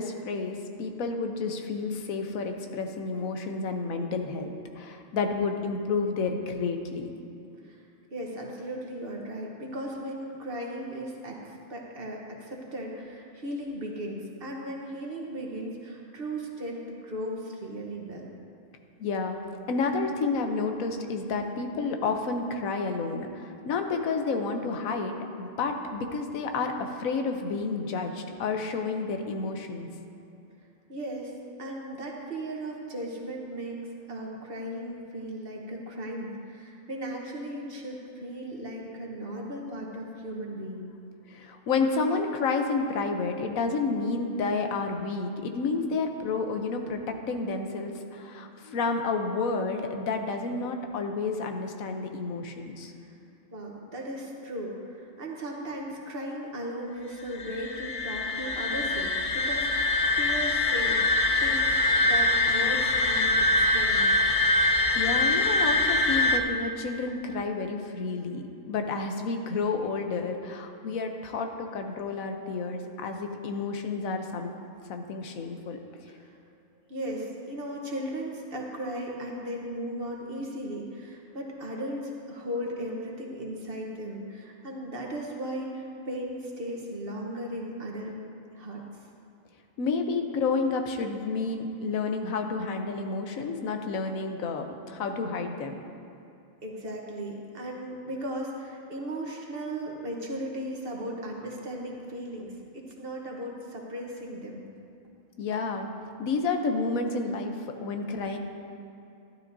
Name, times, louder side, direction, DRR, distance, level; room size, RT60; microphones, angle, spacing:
voice 1, 0.0-7.1 19.0-19.4 19.7-29.9 40.8-40.9 41.3-52.9 64.9-74.5 74.9-75.8 89.8-95.8 105.4-105.9 106.2-108.4, left 4 dB, 85° left, 5 dB, 1.2 m, -30 dB
voice 2, 8.1-18.3 30.9-31.3 31.6-33.8 34.1-40.9 53.0-53.1 53.5-61.0 61.4-61.7 62.0-64.2 76.1-76.4 76.9-88.1 88.5-88.8 96.6-104.6, right 1 dB, 45° right, -1 dB, 1.3 m, -36 dB
sound 1, 57.3-66.4, left 2 dB, 55° left, 0.5 m, -24 dB
12.5 x 11.5 x 2.7 m, 2.6 s
omnidirectional pair, 1.4 m